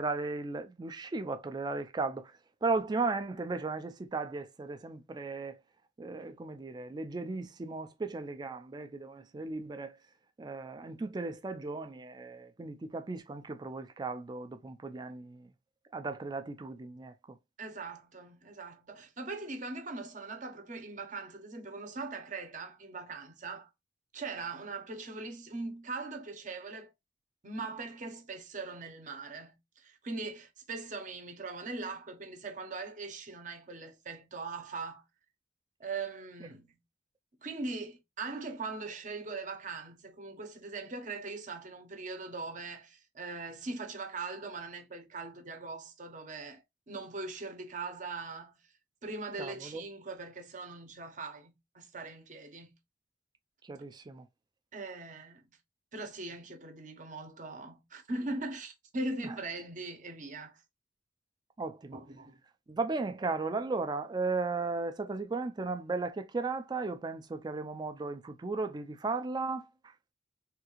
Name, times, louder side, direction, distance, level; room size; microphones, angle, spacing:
voice 1, 0.0-2.3 2.6-5.6 6.0-9.9 10.4-15.5 15.9-17.1 49.4-49.8 53.7-54.2 59.2-59.3 61.6-62.0 62.7-69.7, right 3 dB, 25° right, 0.3 m, -36 dB
voice 2, 17.6-23.7 24.1-26.9 27.4-35.0 35.8-36.8 37.4-48.6 49.0-52.7 54.7-55.6 55.9-60.6 61.9-62.4, right 3 dB, 45° right, 0.7 m, -41 dB
3.5 x 2.4 x 2.9 m
head